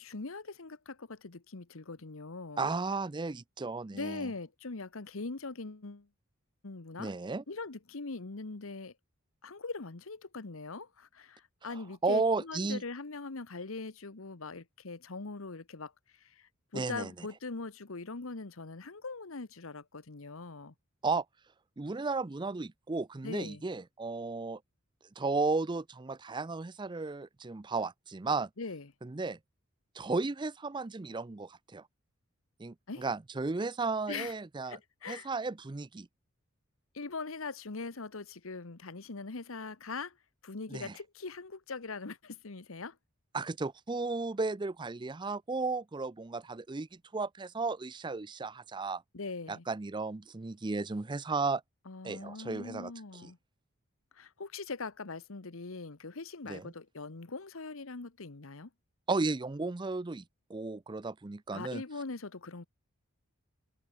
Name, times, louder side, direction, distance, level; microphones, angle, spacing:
voice 1, 0.0-2.7 3.9-6.1 6.6-7.1 7.5-8.9 9.4-20.7 23.2-23.6 28.6-28.9 32.9-33.0 34.1-34.3 34.6-35.3 36.9-40.2 40.4-43.0 49.1-49.6 51.9-53.4 54.1-58.7 61.5-62.7, left 3 dB, 70° left, 1.1 m, -41 dB
voice 2, 2.6-4.3 7.0-7.4 12.0-12.8 16.7-17.1 21.0-21.2 21.8-24.6 25.2-28.5 29.0-29.4 29.9-31.8 32.6-34.8 35.1-36.1 40.7-40.9 43.3-46.9 47.1-49.0 49.5-51.6 52.0-52.9 53.2-53.3 56.5-56.6 59.1-60.2 60.5-61.8, right 3 dB, 20° right, 0.5 m, -34 dB
head